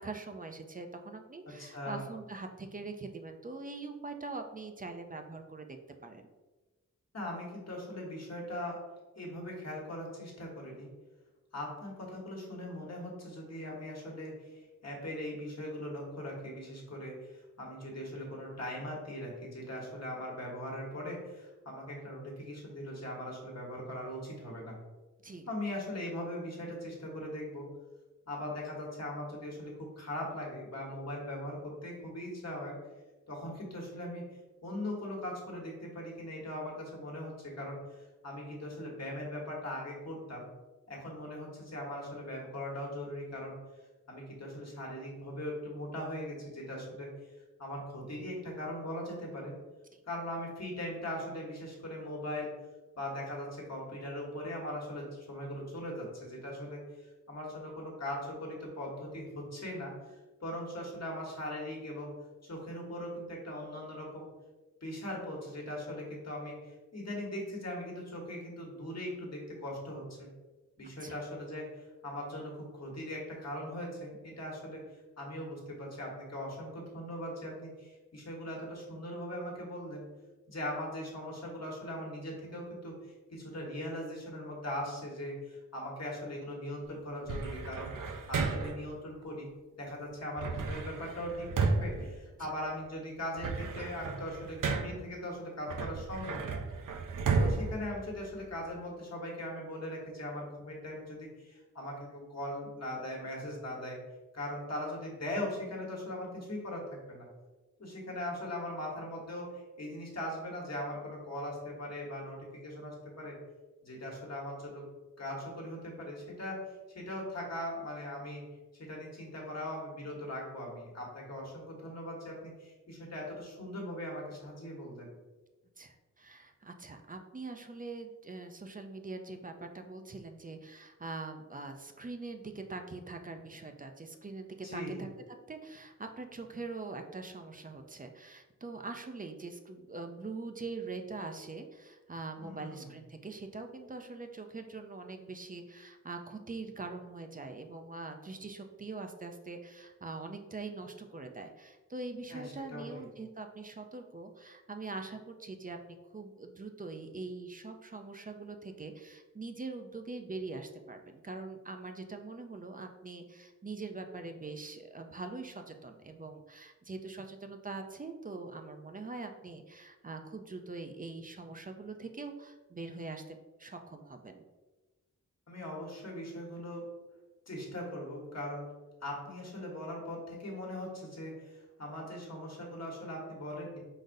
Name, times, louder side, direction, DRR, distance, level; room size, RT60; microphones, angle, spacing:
voice 1, 0.0-5.8 6.0-6.3 25.2-25.5 71.0-71.2 92.4-92.5 125.8-135.1 135.5-174.4, right 3 dB, 25° right, 5 dB, 0.4 m, -43 dB
voice 2, 1.6-2.1 7.1-8.8 9.1-10.9 11.5-24.8 25.4-27.7 28.3-32.8 33.3-34.2 34.6-37.8 38.2-40.5 40.9-43.6 44.1-47.1 47.6-49.5 50.1-52.5 53.0-60.1 60.4-62.1 62.4-64.3 64.8-70.3 70.8-74.8 75.2-80.0 80.5-89.5 89.8-96.6 97.3-104.0 104.3-107.3 107.8-113.4 113.8-114.8 115.2-116.6 116.9-118.4 118.8-125.1 134.6-135.0 142.4-142.9 152.3-153.0 175.5-176.8 177.5-178.7 179.0-183.8, left 1 dB, 55° left, -2 dB, 1.4 m, -40 dB
sound 1, 87.3-88.9 90.4-92.8 93.2-95.1 95.7-98.7, right 4 dB, 80° right, 0.5 m, -33 dB
5.0 x 3.9 x 2.6 m, 1.2 s
wide cardioid pair, 105°, 31 cm